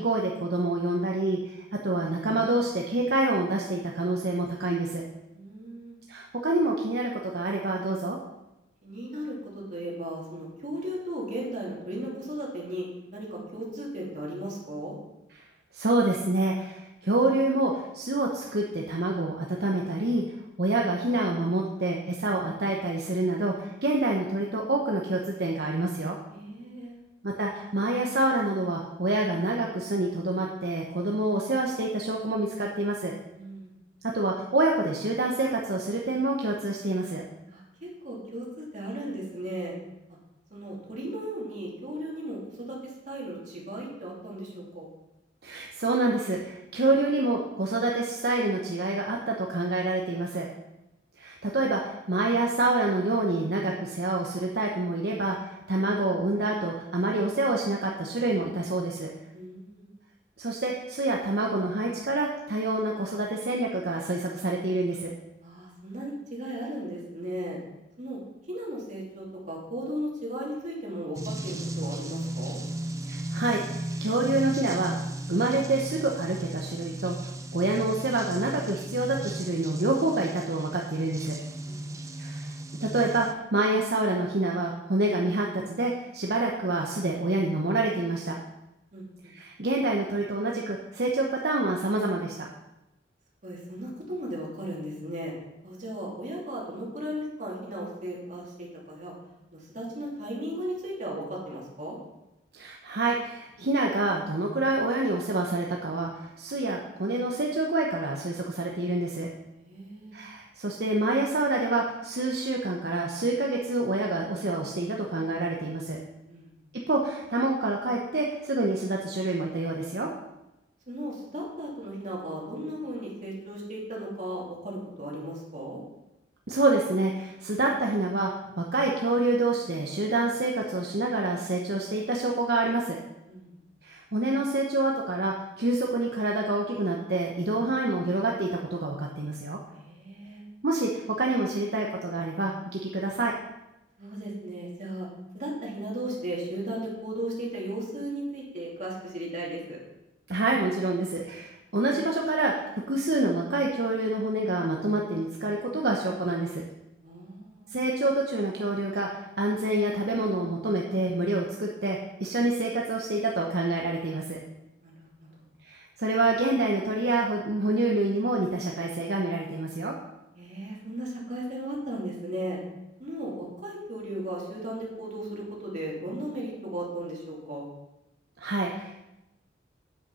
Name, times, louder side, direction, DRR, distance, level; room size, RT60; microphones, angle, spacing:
voice 1, 0.0-5.0 6.1-8.2 15.7-20.2 20.6-26.2 27.2-33.1 34.1-37.2 45.4-50.5 51.2-59.1 60.4-65.1 73.0-74.9 75.3-81.4 82.2-82.5 82.8-88.4 89.3-92.5 102.5-109.3 110.1-116.0 116.9-120.1 126.5-128.3 128.6-133.0 133.8-139.6 140.6-143.3 150.3-156.6 157.7-164.4 165.6-169.9 178.4-178.9, right 2 dB, 60° right, 0 dB, 1.0 m, -27 dB
voice 2, 5.3-6.0 8.8-12.9 13.1-15.0 26.3-27.0 33.3-33.7 37.5-39.7 40.5-44.9 59.3-59.9 65.4-67.6 68.0-68.2 68.5-72.6 81.6-82.0 88.9-89.3 93.4-95.3 95.6-99.1 99.5-102.0 109.5-110.2 116.3-116.5 120.9-125.8 133.3-133.6 139.7-140.4 144.0-145.1 145.3-149.8 157.0-157.8 164.8-165.3 170.3-172.6 173.0-177.7, right 1 dB, 45° right, -3 dB, 3.0 m, -36 dB
sound 1, 71.1-83.3, right 1 dB, 20° right, 0.6 m, -36 dB
9.4 x 8.2 x 5.6 m, 0.93 s
head